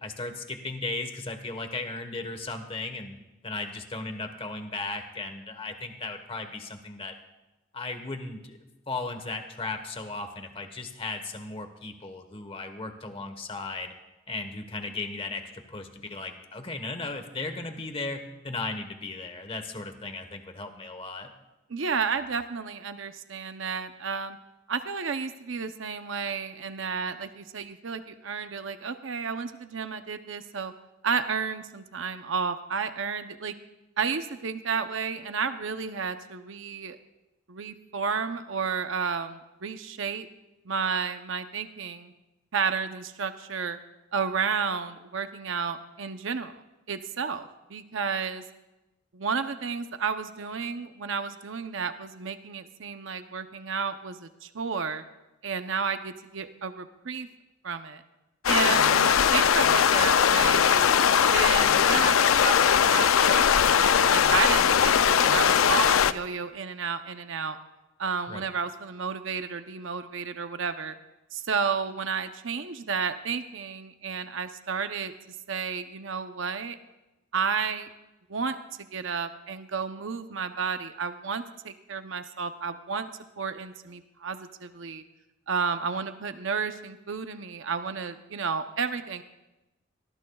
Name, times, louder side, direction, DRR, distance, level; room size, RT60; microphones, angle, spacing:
voice 1, 0.0-3.2 3.4-7.1 7.7-13.9 14.3-21.3 68.3-68.5, left 3 dB, 30° left, 7 dB, 1.2 m, -36 dB
voice 2, 21.7-24.4 24.7-30.7 31.0-33.5 34.0-37.0 37.5-40.3 40.6-42.1 42.5-43.8 44.1-46.5 46.9-48.4 49.1-55.0 55.4-57.3 57.6-58.0 58.5-60.9 61.3-67.6 68.0-70.9 71.3-75.1 75.5-76.8 77.3-77.9 78.3-78.6 78.9-83.1 83.4-85.0 85.5-89.2, right 6 dB, 65° right, 9 dB, 0.7 m, -32 dB
sound 1, 58.4-66.1, left 8 dB, 85° left, 0.5 m, -20 dB
22.0 x 18.5 x 2.3 m, 0.99 s
head